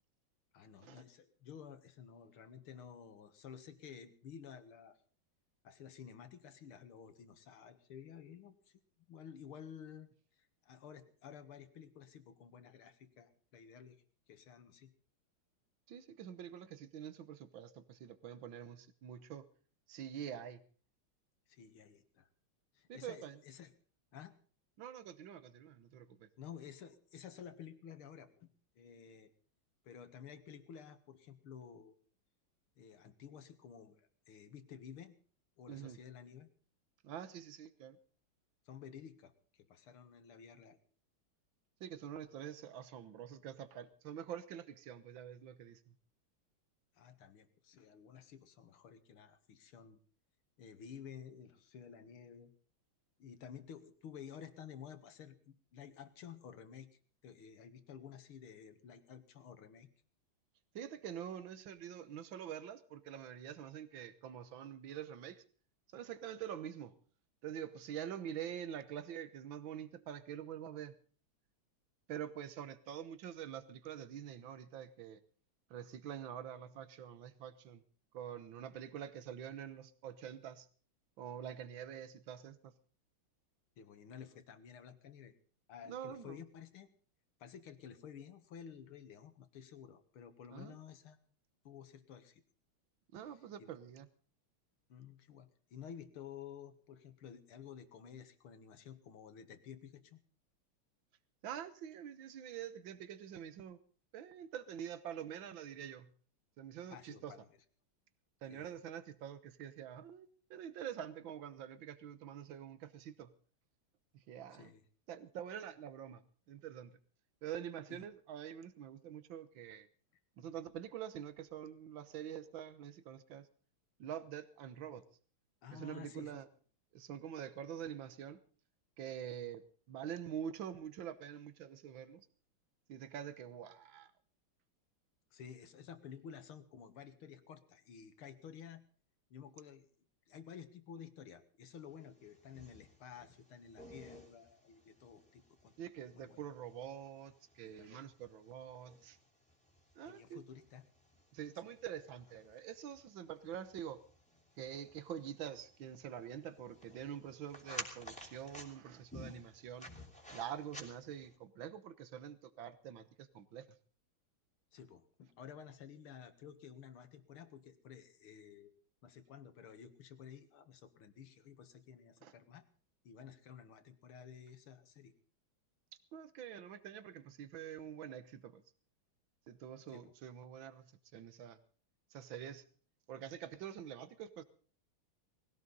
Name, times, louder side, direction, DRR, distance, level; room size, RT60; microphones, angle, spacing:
voice 1, 0.5-5.0 5.6-8.8 9.1-10.1 10.4-14.9 21.5-22.3 22.7-23.7 24.1-24.3 26.4-28.5 28.8-29.3 29.8-32.0 32.8-35.2 35.6-36.5 38.7-40.8 47.0-50.0 50.6-52.5 53.2-56.9 57.2-59.9 83.8-85.3 85.7-86.9 87.4-91.2 91.6-92.4 93.2-93.3 93.6-93.7 94.9-100.2 106.9-107.5 108.5-108.7 114.5-114.8 117.9-118.0 125.6-126.4 135.3-138.8 139.3-139.9 140.3-145.8 146.1-146.4 147.6-148.1 150.0-150.9 164.7-168.7 169.0-172.6 173.0-175.1 179.9-180.0, left 8 dB, 80° left, 10 dB, 2.3 m, -53 dB
voice 2, 15.9-19.5 19.9-20.6 22.9-23.4 24.8-26.3 35.7-36.0 37.0-38.0 41.8-46.0 60.8-65.4 65.9-66.9 67.4-70.9 72.1-75.2 75.7-77.8 78.1-80.7 81.2-82.7 85.9-86.4 90.5-90.8 93.1-94.1 101.4-103.8 104.1-106.1 106.6-107.3 108.4-113.3 114.1-114.7 115.1-116.2 116.5-117.0 117.4-119.9 120.4-123.5 124.0-125.0 125.7-126.5 126.9-128.4 129.0-132.3 132.9-134.1 145.8-149.2 150.0-150.4 151.3-154.0 154.6-159.9 160.3-163.7 172.2-172.3 176.1-178.6 179.5-181.6 182.1-182.6 183.1-184.4, right 9 dB, 65° right, 13 dB, 1.8 m, -46 dB
sound 1, 141.9-161.4, equal, 5° left, 2.7 m, -54 dB
20.0 x 16.5 x 4.0 m, 0.42 s
omnidirectional pair, 2.3 m